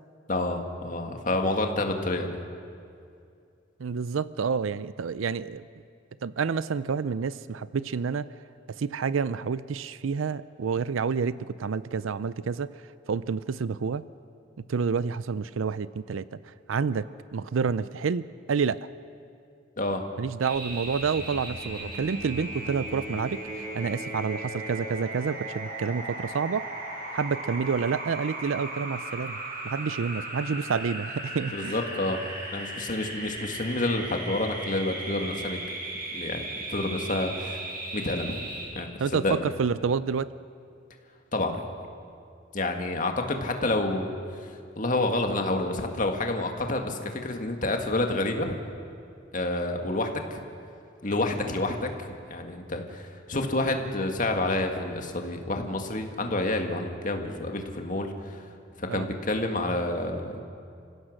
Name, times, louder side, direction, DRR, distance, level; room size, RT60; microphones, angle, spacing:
voice 1, 0.3-2.4 19.8-20.0 31.5-32.2 32.5-35.6 36.1-37.7 37.9-38.4 38.8-39.4 41.3-41.6 42.5-44.1 44.4-48.6 49.3-50.4 51.0-51.9 52.3-58.4 58.8-60.4, left 2 dB, 40° left, 4 dB, 1.8 m, -29 dB
voice 2, 3.8-5.6 6.2-8.3 8.7-12.7 13.1-14.0 14.7-18.9 20.2-26.7 27.1-29.4 29.6-31.8 39.0-40.3 58.9-59.1, right 5 dB, 90° right, 16 dB, 0.5 m, -29 dB
sound 1, 20.4-38.6, right 2 dB, 50° right, 5.5 m, -37 dB
29.5 x 16.0 x 6.5 m, 2.4 s
head